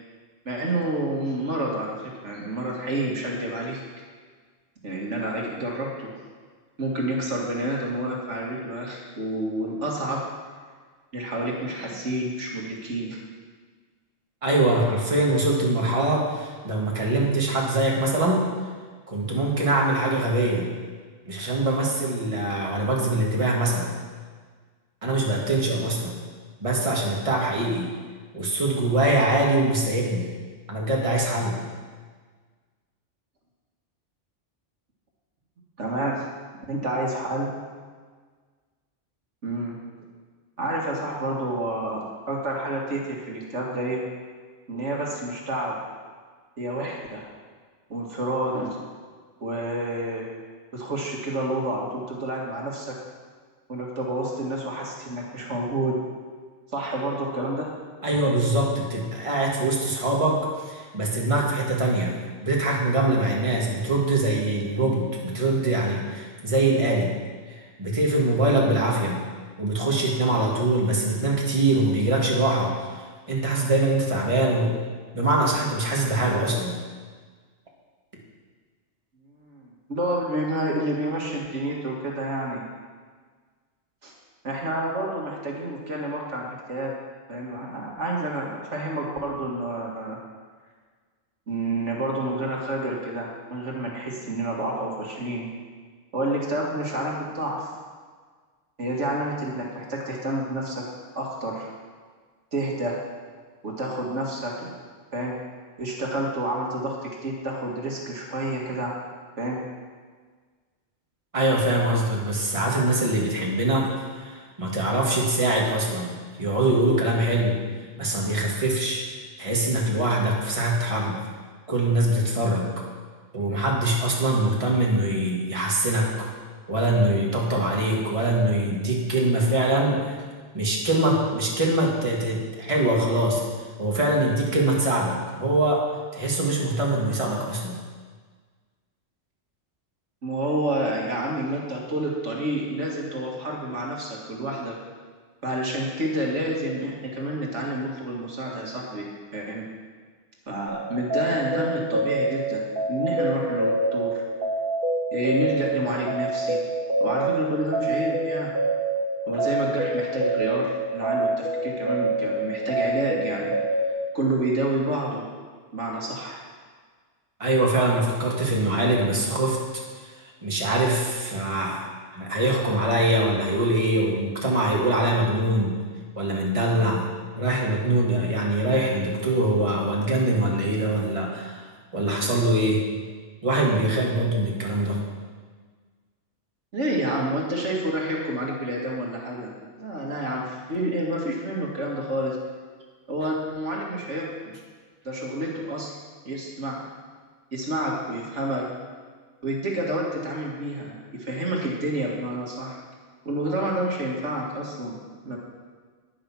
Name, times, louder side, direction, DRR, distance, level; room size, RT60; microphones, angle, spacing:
voice 1, 0.5-3.8 4.8-6.1 6.8-10.2 11.1-13.2 35.8-36.2 36.7-37.5 39.4-39.8 40.6-44.1 44.7-45.8 46.6-47.2 47.9-48.8 49.4-50.3 50.7-53.0 53.7-56.0 56.7-57.7 79.5-82.6 84.0-84.1 84.4-87.0 87.3-90.2 91.5-95.5 96.1-97.7 98.8-100.9 101.1-101.7 102.5-103.0 103.6-104.9 105.1-105.4 105.8-109.0 109.4-109.7 140.2-144.8 145.4-149.7 150.5-154.2 155.1-156.6 157.0-158.5 159.3-163.5 163.8-163.9 164.1-165.3 165.7-166.4 186.7-189.5 189.8-192.4 193.1-194.5 195.0-196.0 196.3-196.9 197.5-198.7 199.4-202.8 203.3-205.0 205.2-205.4, right 1 dB, 75° right, -1 dB, 2.2 m, -29 dB
voice 2, 14.4-18.5 19.1-20.7 21.3-23.9 25.0-26.2 26.6-27.9 28.3-30.3 30.7-31.6 58.0-62.1 62.4-67.1 67.5-69.2 69.6-74.7 75.1-76.7 111.3-116.1 116.4-117.6 118.0-119.0 119.4-121.2 121.7-122.7 123.3-126.3 126.7-130.2 130.5-135.8 136.1-137.8 167.4-169.6 170.0-171.8 172.1-175.8 176.2-177.1 177.4-182.8 183.4-185.0, right 1 dB, 25° right, -2 dB, 1.9 m, -23 dB
sound 1, 150.7-163.9, right 2 dB, 50° right, 1.3 m, -26 dB
10.0 x 9.7 x 6.0 m, 1.5 s
omnidirectional pair, 1.2 m